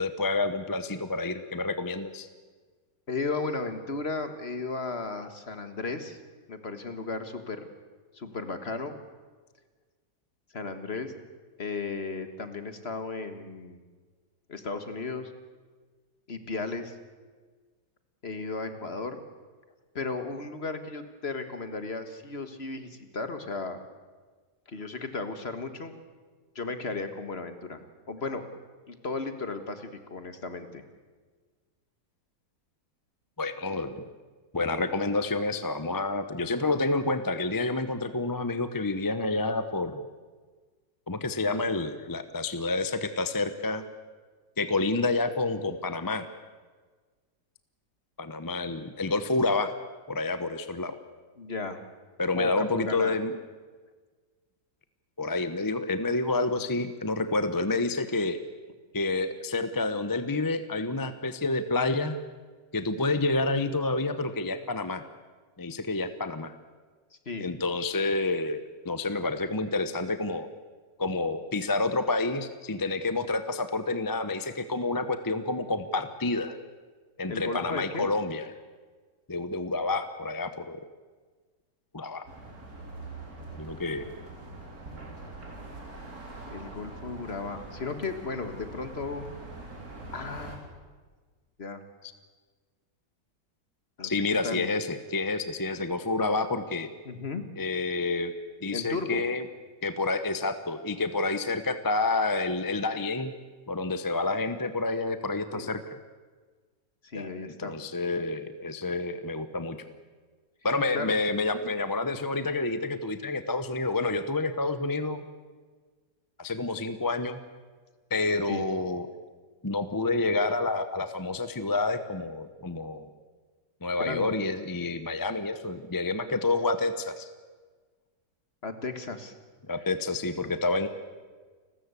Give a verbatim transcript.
después haga algún plancito para ir, ¿qué me recomiendas? He ido a Buenaventura, he ido a San Andrés, me parece un lugar súper, súper bacano, San Andrés. Eh, también he estado en Estados Unidos, Ipiales, he ido a Ecuador, pero un lugar que yo te recomendaría sí o sí visitar, o sea, que yo sé que te va a gustar mucho, yo me quedaría con Buenaventura. O bueno, todo el litoral pacífico, honestamente. Bueno, buena recomendación esa. Vamos a, yo siempre lo tengo en cuenta. Aquel día yo me encontré con unos amigos que vivían allá por, ¿cómo es que se llama el- la, la ciudad esa que está cerca, que colinda ya con, con Panamá? Panamá, el, el Golfo Urabá, por allá, por esos lados. Ya, Pero me daba un Bogotá, poquito Bucaná. de, por ahí, él me dijo, él me dijo algo así, que no recuerdo. Él me dice que, que cerca de donde él vive hay una especie de playa que tú puedes llegar ahí todavía, pero que ya es Panamá. Me dice que ya es Panamá. Sí, Entonces, no sé, me parece como interesante como, como pisar otro país sin tener que mostrar pasaporte ni nada. Me dice que es como una cuestión como compartida ¿el entre Golfo Panamá de y qué? Colombia, de, de Urabá, por allá por Urabá. Yo creo que El Golfo de Urabá. Sino que, bueno, de pronto. Ah, ya. No sí, sé qué mira, sí es tan. ese, sí es ese, sí es ese Golfo de Urabá Ujú. porque eh, En dice Turbo. que, que por ahí, exacto, y que por ahí cerca está el, el Darién, por donde se va la gente, por ahí, por ahí está cerca. Sí, Ya, ahí está. entonces, ese me gusta mucho. Bueno, me, Claro. me, me llam- me llamó la atención ahorita que dijiste que estuviste en Estados Unidos. Bueno, yo estuve en Estados Unidos hace como cinco años, Sí. pero no pude llegar a, la- a las famosas ciudades como, como Nueva York Grande. y, y Miami y eso. Llegué más que todo fue a Texas. A Texas. A Texas, sí, porque estaba en,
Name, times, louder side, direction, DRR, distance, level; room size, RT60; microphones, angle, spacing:
voice 1, 0.0-2.3 33.4-34.0 34.5-40.0 41.1-43.8 44.6-46.3 48.2-49.7 50.1-51.0 52.2-53.3 55.2-58.4 58.9-62.2 62.7-65.0 65.6-66.5 67.4-70.5 71.0-76.6 77.2-78.5 79.3-80.8 81.9-82.2 83.6-84.1 94.0-96.9 97.6-98.3 98.6-99.5 99.8-103.3 103.7-106.0 107.1-109.8 110.6-115.2 116.4-117.4 118.1-119.1 119.6-123.1 123.8-127.3 129.6-130.9, left 3 dB, 20° left, 11 dB, 0.6 m, -29 dB
voice 2, 3.1-6.2 6.5-7.7 8.1-8.9 10.5-11.1 11.6-13.8 14.5-15.3 16.3-16.9 18.2-19.2 20.0-23.8 24.7-26.0 26.6-27.8 28.1-28.4 28.9-30.8 51.4-51.8 52.4-53.2 67.3-67.5 77.3-78.1 86.5-89.3 90.1-90.8 91.6-91.8 94.0-94.8 97.1-97.4 98.7-99.2 105.5-105.7 107.0-107.7 110.9-111.1 118.5-118.7 124.0-124.3 128.6-129.3, left 3 dB, 40° left, 9 dB, 1.8 m, -35 dB
sound 1, 82.2-90.6, right 2 dB, 55° right, 4.1 m, -43 dB
29.5 x 14.0 x 8.3 m, 1.4 s
omnidirectional pair, 1.8 m